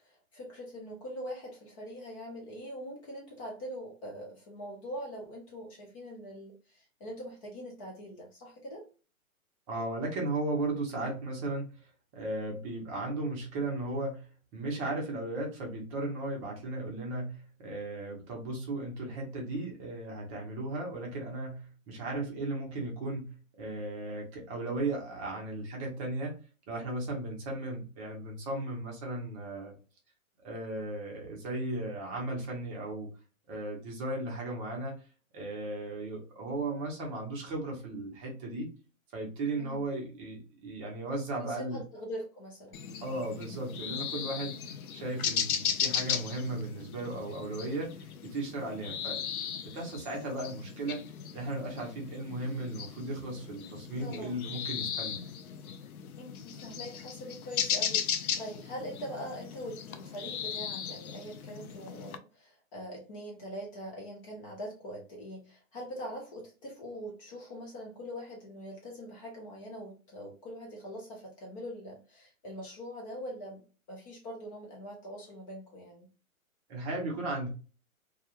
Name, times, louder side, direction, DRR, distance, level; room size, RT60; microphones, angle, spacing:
voice 1, 0.0-8.8 39.6-39.9 41.4-42.8 49.0-49.1 54.0-54.4 56.2-73.6 73.9-76.1, equal, 25° left, 0 dB, 0.5 m, -43 dB
voice 2, 9.7-26.4 26.7-29.7 30.4-33.1 33.5-34.9 35.3-38.7 39.1-41.8 43.0-49.2 49.7-51.0 51.3-55.2 76.7-77.5, right 2 dB, 25° right, 0 dB, 0.7 m, -36 dB
sound 1, 42.7-62.2, left 8 dB, 80° left, 0.5 m, -37 dB
2.3 x 2.2 x 2.9 m, 0.35 s
hypercardioid pair, 130°, 42 cm